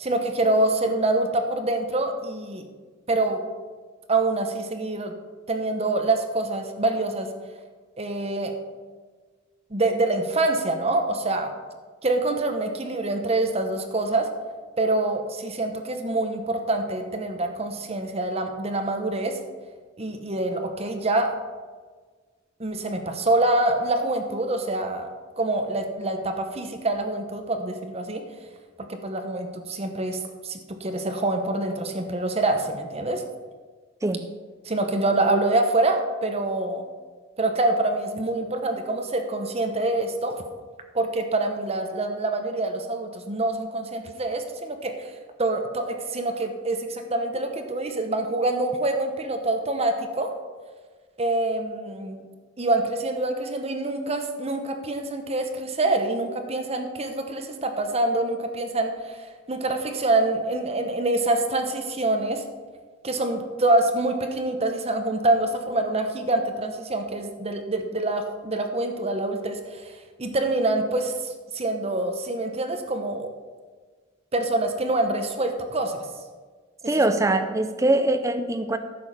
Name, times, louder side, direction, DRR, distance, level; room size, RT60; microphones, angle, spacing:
voice 1, 0.0-2.7 3.1-3.4 4.1-5.1 5.5-7.3 8.0-8.5 9.7-11.5 12.0-14.3 14.8-19.4 20.0-21.3 22.6-25.1 25.4-28.2 28.9-30.2 30.4-33.2 34.6-36.8 37.4-40.4 40.9-45.1 45.4-50.3 51.2-52.2 52.6-59.2 59.5-62.4 63.0-73.3 74.3-76.1, right 2 dB, 30° right, 5 dB, 1.0 m, -25 dB
voice 2, 76.9-78.8, right 2 dB, 15° right, 7 dB, 0.5 m, -22 dB
10.5 x 7.1 x 5.7 m, 1.5 s
head